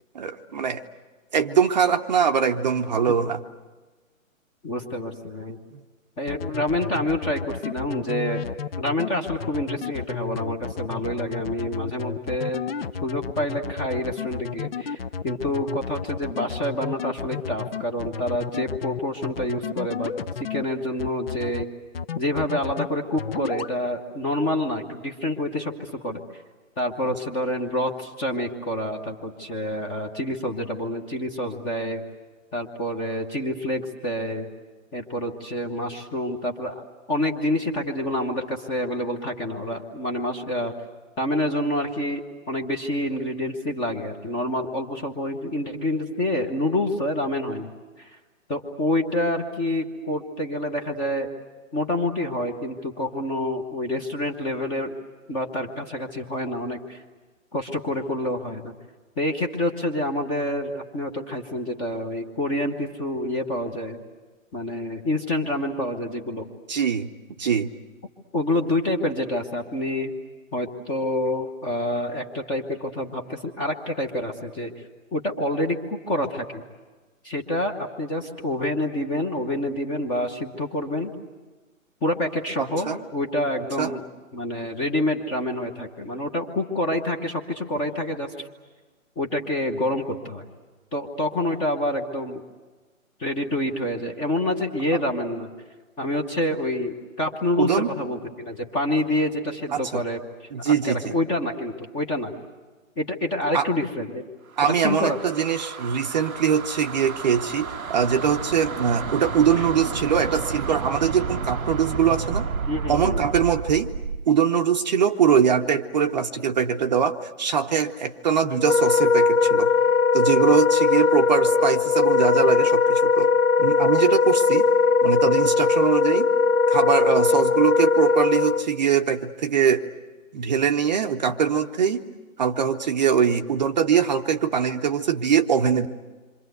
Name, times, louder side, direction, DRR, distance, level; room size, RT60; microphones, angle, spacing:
voice 1, 0.1-0.8 1.3-3.4 66.7-67.1 67.4-67.7 82.6-83.0 83.8-83.9 97.6-97.9 99.7-100.0 100.5-101.1 103.5-103.7 104.6-112.5 112.9-113.9 114.3-119.7 120.1-123.3 123.6-124.7 125.0-126.3 126.7-129.8 130.3-132.0 132.4-135.9, right 7 dB, 30° right, 6 dB, 0.9 m, -22 dB
voice 2, 4.6-5.6 6.2-8.4 8.8-12.6 13.0-21.7 22.1-26.2 26.8-32.0 32.5-34.5 34.9-36.8 37.1-40.7 41.2-42.2 42.5-47.7 48.0-48.1 48.5-51.3 51.7-54.9 55.3-57.0 57.5-58.7 59.2-64.0 64.5-66.4 68.3-70.1 70.5-74.7 75.1-76.6 77.2-81.1 82.0-84.0 84.3-88.5 89.2-90.5 90.9-92.4 93.2-95.5 96.0-100.2 100.6-102.3 103.0-104.2 104.6-105.2 109.6-109.7 112.7-113.2, left 1 dB, 10° left, 3 dB, 1.1 m, -27 dB
sound 1, 6.3-20.6 21.0-21.6 21.9-22.9 23.2-23.7, left 7 dB, 45° left, 0.8 m, -31 dB
sound 2, 104.5-114.3, right 5 dB, 85° right, 1.0 m, -31 dB
Wind instrument woodwind instrument, 118.6-128.7, left 5 dB, 80° left, 2.3 m, -19 dB
27.5 x 25.0 x 8.1 m, 1.3 s
hypercardioid pair, 150°, 41 cm